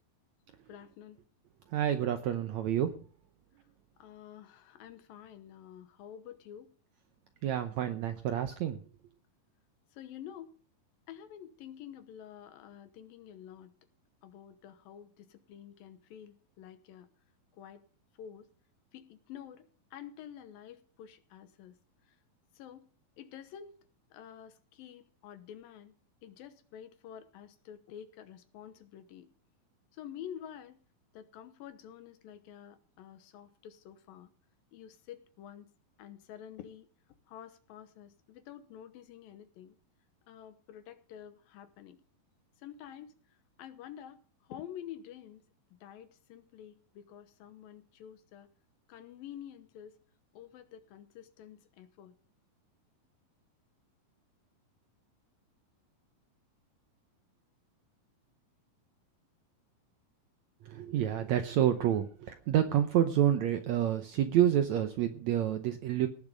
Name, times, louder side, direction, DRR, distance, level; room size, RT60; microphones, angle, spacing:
voice 1, 0.7-1.2 4.0-6.7 9.9-10.5 11.1-13.7 14.2-17.1 17.6-17.8 18.2-18.5 18.9-21.8 22.6-22.9 23.2-23.8 24.1-25.9 26.2-29.3 29.9-30.8 31.1-34.3 34.7-35.7 36.0-36.9 37.3-39.8 40.3-42.0 42.6-43.2 43.6-44.2 44.5-45.4 45.7-48.5 48.9-49.9 50.3-52.1, left 10 dB, 80° left, 10 dB, 2.8 m, -49 dB
voice 2, 1.7-2.9 7.4-8.8 60.6-66.1, right 10 dB, 75° right, 8 dB, 1.7 m, -28 dB
18.5 x 7.3 x 5.2 m, 0.43 s
omnidirectional pair, 4.1 m